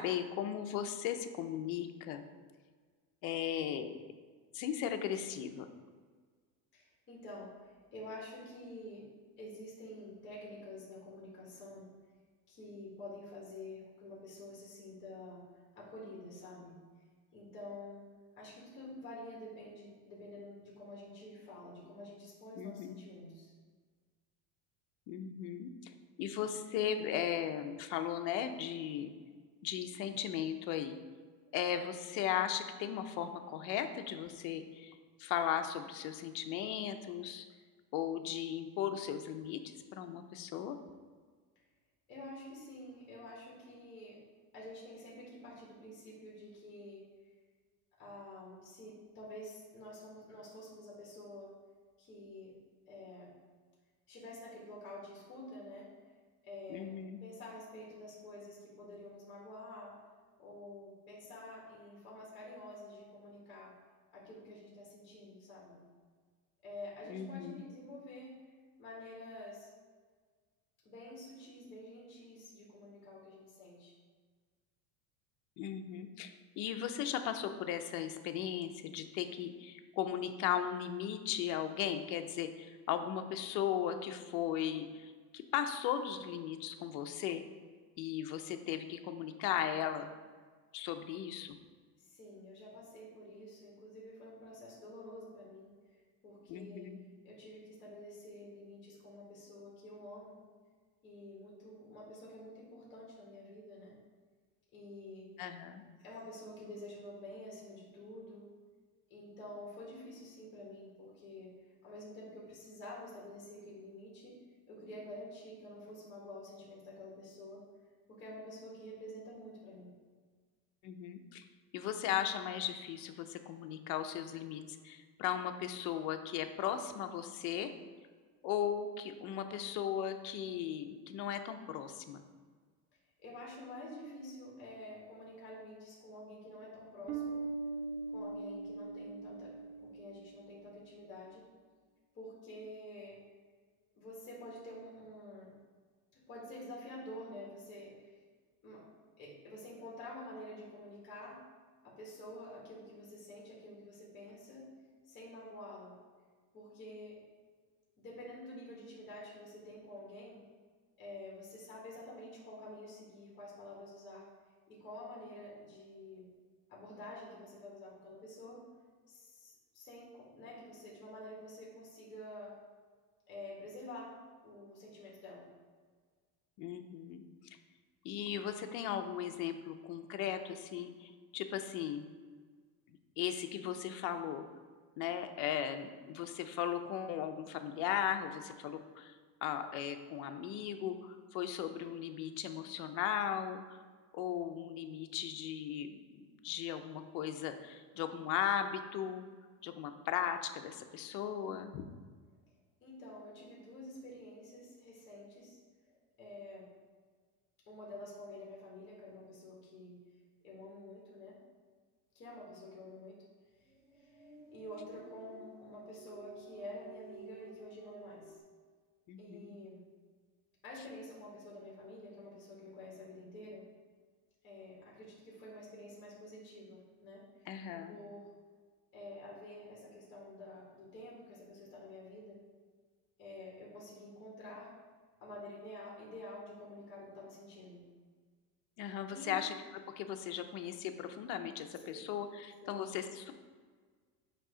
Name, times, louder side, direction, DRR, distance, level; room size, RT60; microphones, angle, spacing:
voice 1, 0.0-2.2 3.2-4.0 4.5-5.7 22.6-22.9 25.1-25.9 26.2-29.1 29.6-31.0 31.5-37.4 37.9-39.6 39.9-40.8 56.7-57.2 67.1-67.6 75.6-87.4 88.0-90.1 90.7-91.6 96.5-97.0 105.4-105.8 120.8-121.4 121.7-127.7 128.4-132.2 176.6-177.2 178.0-182.1 183.2-184.4 185.0-189.1 189.4-193.8 194.1-195.9 196.4-199.2 199.6-201.8 219.1-219.6 227.5-228.0 238.8-239.5 239.9-243.3, left 10 dB, 45° left, 7 dB, 0.5 m, -37 dB
voice 2, 6.7-9.0 9.4-11.9 12.5-15.4 15.7-16.7 17.3-18.0 18.4-23.5 42.1-44.2 44.5-47.0 48.0-51.5 52.0-52.5 52.9-53.3 54.1-55.9 56.4-56.9 57.2-59.9 60.4-63.7 64.1-65.8 66.6-68.3 68.8-69.7 70.8-73.9 92.0-95.7 96.2-96.9 97.2-100.4 101.0-104.0 104.7-105.3 106.0-108.5 109.1-111.5 111.8-114.4 114.7-117.6 118.1-119.9 133.2-137.4 138.1-139.5 139.8-141.4 142.1-143.2 143.9-145.5 146.1-148.2 148.6-148.8 149.2-151.4 151.8-154.7 155.1-155.9 156.5-157.2 158.0-160.4 161.0-164.3 164.7-166.3 166.7-168.6 169.1-172.5 173.3-174.1 174.4-175.5 202.8-205.6 205.9-206.7 207.7-210.0 210.4-211.4 212.1-213.2 213.9-218.3 219.2-219.8 220.6-223.6 224.4-227.5 227.7-228.3 228.9-232.4 233.2-234.7 235.2-237.8 239.1-239.4 241.8-242.0 242.6-242.9, left 1 dB, 25° left, -4 dB, 1.4 m, -49 dB
Bass guitar, 137.1-140.6, right 3 dB, 65° right, 0.8 m, -41 dB
sound 1, 213.6-218.4, right 4 dB, 15° right, 0.4 m, -55 dB
7.6 x 2.8 x 4.8 m, 1.5 s
cardioid pair, 165°, 41 cm